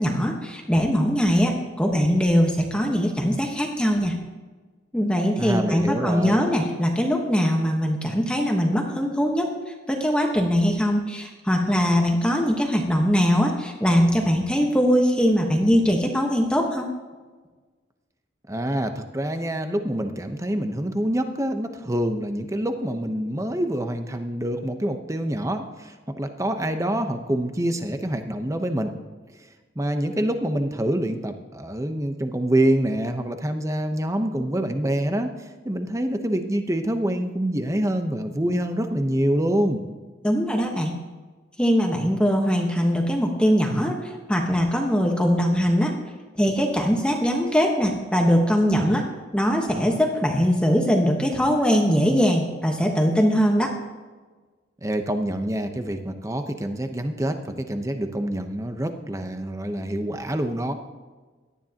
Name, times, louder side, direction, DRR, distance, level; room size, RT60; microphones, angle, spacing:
voice 1, 0.0-4.2 4.9-16.9 40.2-40.9 41.6-45.9 46.4-49.0 49.3-53.7, equal, 5° left, 1 dB, 1.2 m, -21 dB
voice 2, 5.4-6.4 18.5-28.9 29.8-35.3 35.6-39.9 54.8-60.7, right 1 dB, 15° right, 6 dB, 0.9 m, -26 dB
18.0 x 12.5 x 2.9 m, 1.3 s
head